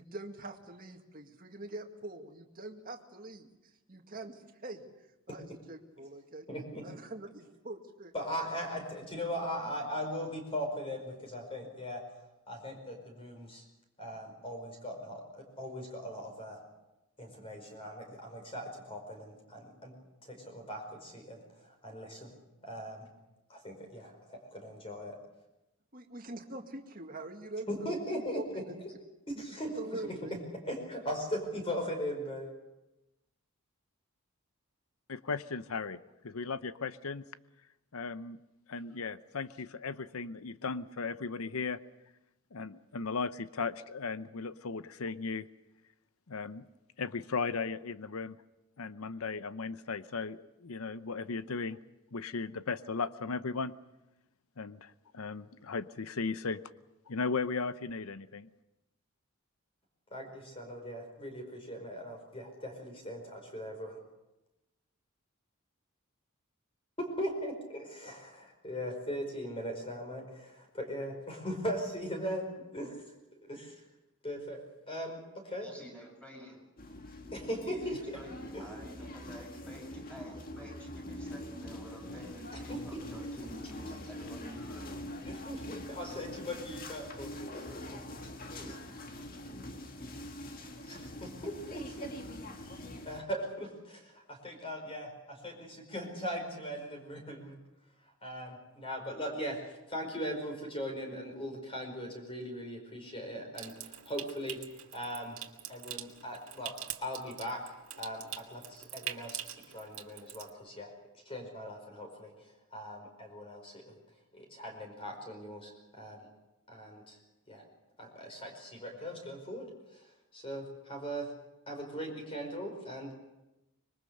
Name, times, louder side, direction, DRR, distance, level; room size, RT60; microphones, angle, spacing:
voice 1, 0.0-3.5 3.9-4.9 5.3-6.5 6.8-8.1 25.9-28.8 29.7-30.3, right 2 dB, 40° right, 3 dB, 2.1 m, -44 dB
voice 2, 6.5-7.0 8.1-12.0 12.5-13.6 14.0-16.6 17.2-19.9 20.2-22.3 22.6-23.1 23.5-25.2 27.7-28.6 29.3-30.2 30.6-32.5 60.1-64.0 67.0-68.3 68.6-72.9 73.4-73.8 74.2-75.2 75.4-75.7 77.3-78.2 78.5-78.6 82.7-83.5 85.2-88.0 88.5-88.7 90.8-92.1 92.5-97.6 98.0-104.6 104.9-105.4 105.7-107.6 108.0-110.9 111.2-114.0 114.3-116.3 116.7-117.2 117.5-117.6 118.0-121.3 121.7-123.1, equal, 25° left, 3 dB, 4.9 m, -39 dB
voice 3, 35.1-36.0 36.2-37.2 37.9-38.4 38.7-41.8 42.5-45.5 46.3-46.6 47.0-48.4 48.8-51.8 52.1-53.8 54.6-56.6 57.1-58.5, left 4 dB, 85° left, 14 dB, 0.8 m, -36 dB
voice 4, 75.6-76.6 77.6-85.0, equal, 5° left, 0 dB, 6.8 m, -50 dB
sound 1, 76.8-93.2, left 1 dB, 40° left, 2.0 m, -44 dB
Water tap faucet / Sink (filling or washing) / Trickle dribble, 103.5-110.5, right 11 dB, 80° right, 1.9 m, -44 dB
25.5 x 22.0 x 6.7 m, 0.95 s
head